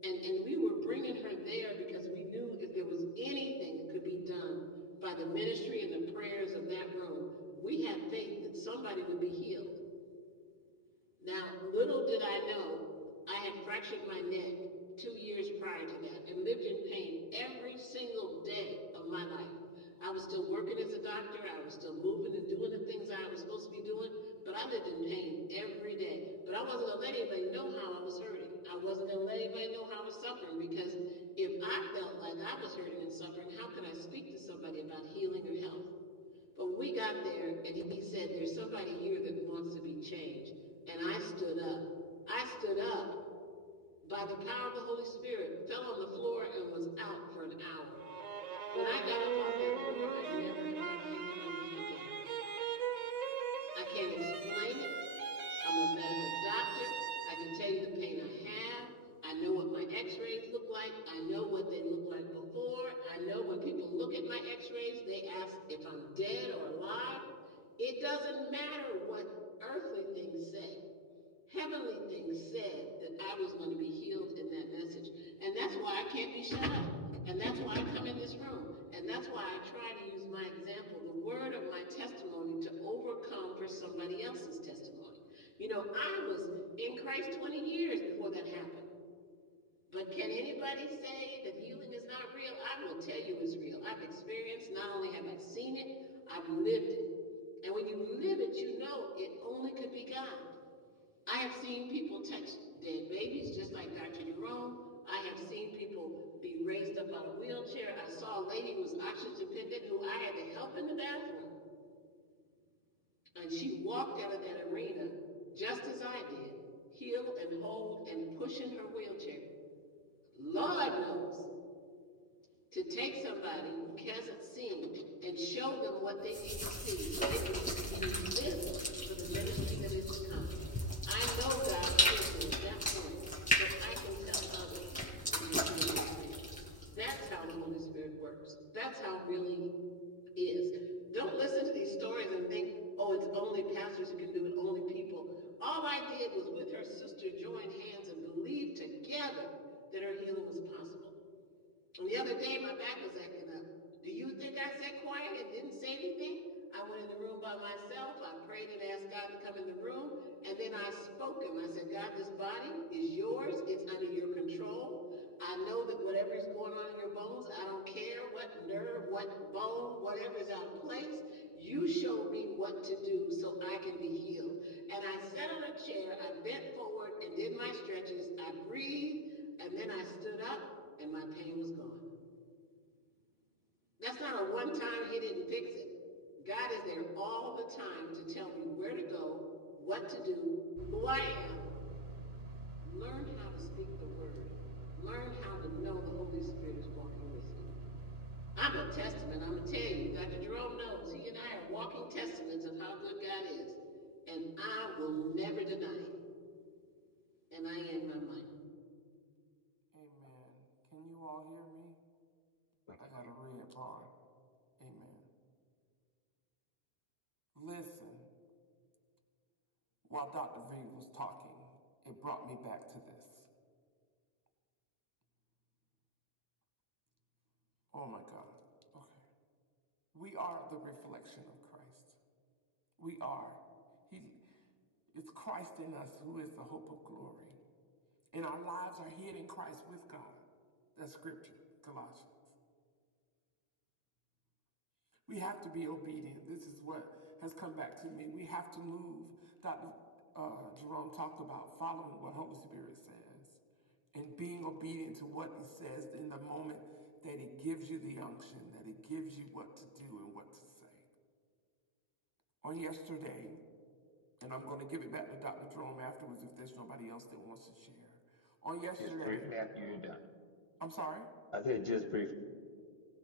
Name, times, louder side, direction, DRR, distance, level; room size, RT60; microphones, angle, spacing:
voice 1, 0.0-4.6 5.0-7.2 7.5-9.6 11.2-14.5 15.0-26.2 26.5-35.8 36.6-40.5 40.9-41.8 42.3-43.0 44.0-48.0 48.7-52.2 53.7-54.9 55.6-56.9 57.2-58.9 59.2-67.2 67.8-69.2 69.6-70.8 71.5-76.9 77.2-86.5 86.8-88.8 89.9-95.8 96.3-97.0 97.6-100.4 101.3-104.7 105.0-106.1 106.4-111.5 113.3-115.1 115.5-116.5 116.9-119.4 120.3-121.4 122.7-128.7 129.1-130.5 131.1-133.2 133.5-134.9 135.3-136.4 136.9-139.7 140.4-142.7 143.0-145.2 145.6-149.5 149.9-151.1 151.9-153.6 154.0-156.4 156.7-180.6 181.0-182.0 184.0-185.8 186.4-189.4 189.8-190.5 190.9-191.7 192.8-194.5 195.0-197.6 198.6-203.7 204.3-206.1 207.5-208.4, equal, 65° left, -6 dB, 5.5 m, -40 dB
sound 1, 48.0-57.8 58.2-58.9, right 6 dB, 50° right, 0.6 m, -39 dB
sound 2, 126.3-137.5, equal, 5° left, 2.4 m, -36 dB
sound 3, 190.8-200.4, right 2 dB, 65° right, 1.2 m, -45 dB
voice 2, 209.9-210.6 210.9-211.9 213.0-214.1 214.8-215.2 217.6-218.3 220.1-221.7 222.0-223.4 227.9-228.6 228.9-229.2 230.1-231.9 233.0-233.6 234.1-234.3 235.1-237.6 238.3-240.4 241.0-241.6 241.8-242.2 245.3-250.0 250.3-253.5 254.1-256.8 257.2-261.0 262.6-263.6 264.4-268.2 268.6-269.5 270.8-271.3, right 2 dB, 20° right, 4 dB, 1.3 m, -46 dB
voice 3, 212.9-213.3 269.0-270.2 271.5-272.3, left 3 dB, 35° left, 3 dB, 0.6 m, -39 dB
29.0 x 18.5 x 2.2 m, 2.1 s
omnidirectional pair, 1.1 m